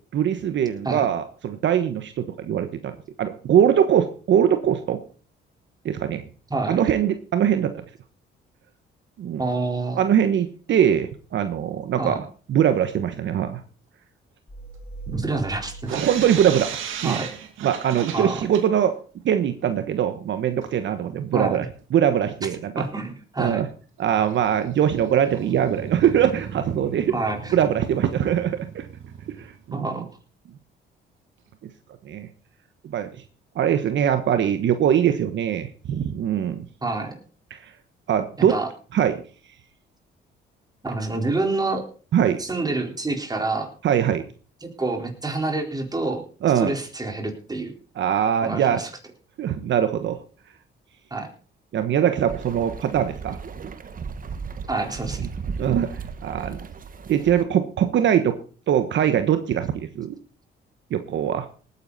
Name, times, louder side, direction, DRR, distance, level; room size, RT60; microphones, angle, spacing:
voice 1, 0.1-2.9 3.2-5.0 5.8-6.2 6.7-7.8 9.2-9.4 10.0-13.6 15.1-15.2 15.9-17.2 17.6-19.0 19.2-21.7 21.9-22.8 23.4-23.7 24.0-27.1 27.5-28.9 29.4-30.0 32.0-32.3 32.8-33.1 33.5-36.7 37.5-37.7 38.1-38.6 38.9-39.2 42.1-42.4 43.8-44.2 46.4-46.7 48.0-48.8 49.4-50.2 51.7-53.4 55.6-56.6 57.1-58.4 58.7-60.2 60.9-61.5, right 9 dB, 65° right, 9 dB, 1.2 m, -22 dB
voice 2, 6.5-6.8 9.4-10.0 12.0-12.2 15.1-16.0 17.0-17.3 18.1-18.5 21.3-21.7 22.8-23.6 27.1-27.6 29.7-30.0 36.8-37.2 38.5-38.7 40.8-41.8 42.4-43.7 44.6-46.2 46.5-47.7 48.4-48.9 51.1-51.3 54.7-55.3, right 2 dB, 20° right, 3 dB, 4.2 m, -27 dB
sound 1, 14.5-17.4, right 3 dB, 30° left, 2.9 m, -41 dB
sound 2, 15.8-18.9 19.3-19.4 19.6-19.7 20.6-20.7 21.8-21.9 22.4-22.5 22.8-22.9 24.0-29.6, right 7 dB, 85° right, 2.5 m, -37 dB
sound 3, 52.3-57.4, right 5 dB, 45° right, 1.4 m, -35 dB
19.0 x 9.9 x 4.2 m, 0.40 s
cardioid pair, 90°, 20 cm